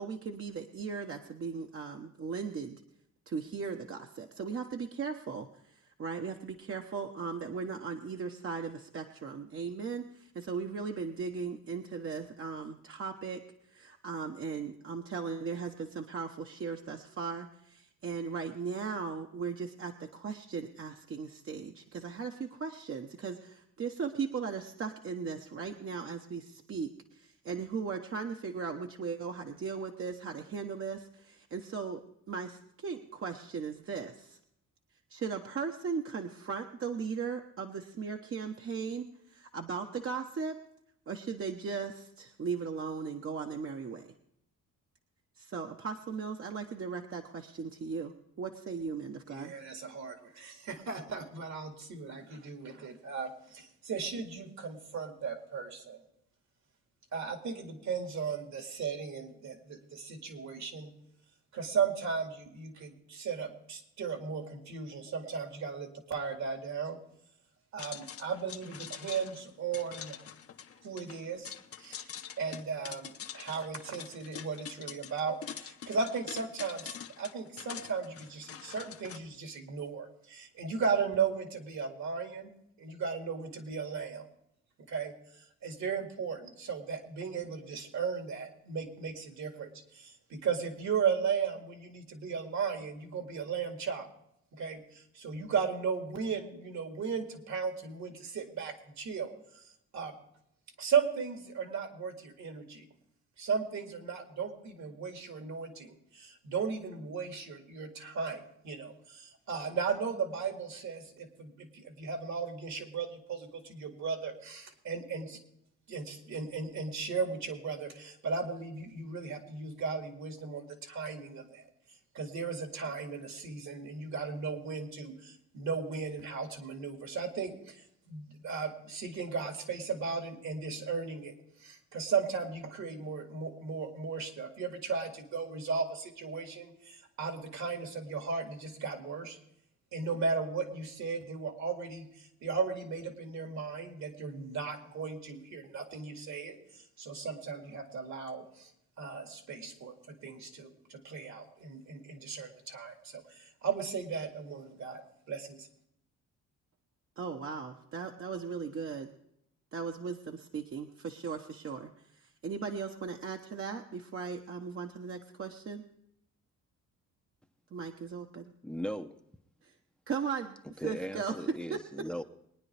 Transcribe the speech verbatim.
we can be the ear that's being um, lended to hear the gossip. So we have to be careful, right? We have to be careful um, that we're not on either side of the spectrum. Amen. And so we've really been digging into this um, topic. Um, and I'm telling you, there has been some powerful shares thus far. And right now, we're just at the question asking stage, because I had a few questions, because there's some people that are stuck in this right now as we speak, and who are trying to figure out which way to go, how to deal with this, how to handle this. And so my question is this: should a person confront the leader of the smear campaign about the gossip, or should they just leave it alone and go on their merry way? So, Apostle Mills, I'd like to direct that question to you. What say you, man of God? Yeah, that's a hard one, but I'll see what I can do with it. Uh, so, should you confront that person? Uh, I think it depends on the setting and the, the, the situation, because sometimes you, you could set up, stir up more confusion. Sometimes you got to let the fire die down. Um, I believe it depends on who it is and um, how intense it is, what it's really about. Because I think sometimes, I think sometimes you can just, certain things you just ignore. And you got to know when to be a lion and you got to know when to be a lamb, okay? It's very important. So that being able to discern that make, makes a difference. Because if you're a lamb when you need to be a lion, you're going to be a lamb chop, okay? So you got to know when, you know, when to pounce and when to sit back and chill. Uh, some things are not worth your energy. Some things are not, don't even waste your anointing. Don't even waste your, your time, you know. Uh, now, I know the Bible says if, if, if you have an ought against your brother, you're supposed to go to your brother and, and, and, and, and share with your brother. But I believe you, you really have to use godly wisdom on the timing of that. Because there is a time and a season, and you got to know when to, know when and how to maneuver. So I think uh, seeking God's face about it and discerning it. Because sometimes you create more, more, more, more stuff. You ever tried to go resolve a situation out of the kindness of your heart and it just got worse? And no matter what you said, they were already, they already made up in their mind that they're not going to hear nothing you say it. So sometimes you have to allow uh, space for, for things to, to play out and, and, and discern the time. So I would say that, a woman of God. Blessings. Oh, wow. That, that was really good. That was wisdom speaking, for sure, for sure. Anybody else want to add to that before I uh, move on to the next question? The mic is open. No. Come on, The Cisco. answer is no.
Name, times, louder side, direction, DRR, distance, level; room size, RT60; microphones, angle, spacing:
voice 1, 0.0-2.8 3.3-13.4 13.7-32.0 32.3-34.4 35.1-40.6 41.1-44.1 45.4-49.5 157.2-159.1 159.7-165.8 167.7-168.5 169.6-169.7 170.1-170.6 170.8-171.3 171.7-171.8, right 5 dB, 45° right, 3 dB, 1.0 m, -38 dB
voice 2, 49.3-56.0 57.1-60.9 61.5-67.0 67.7-70.2 70.8-71.5 71.8-72.1 72.4-82.5 82.8-84.3 84.9-94.1 94.5-100.1 100.8-102.8 103.4-115.4 115.9-121.6 122.1-131.3 131.6-139.4 139.9-148.7 149.0-155.7, right 5 dB, 65° right, 4 dB, 2.2 m, -36 dB
sound 1, 67.8-79.2, left 8 dB, 50° left, 0.9 m, -45 dB
voice 3, 168.6-169.2 170.8-172.2, equal, 5° left, 7 dB, 0.7 m, -38 dB
22.0 x 9.7 x 3.3 m, 0.75 s
cardioid pair, 90°, 30 cm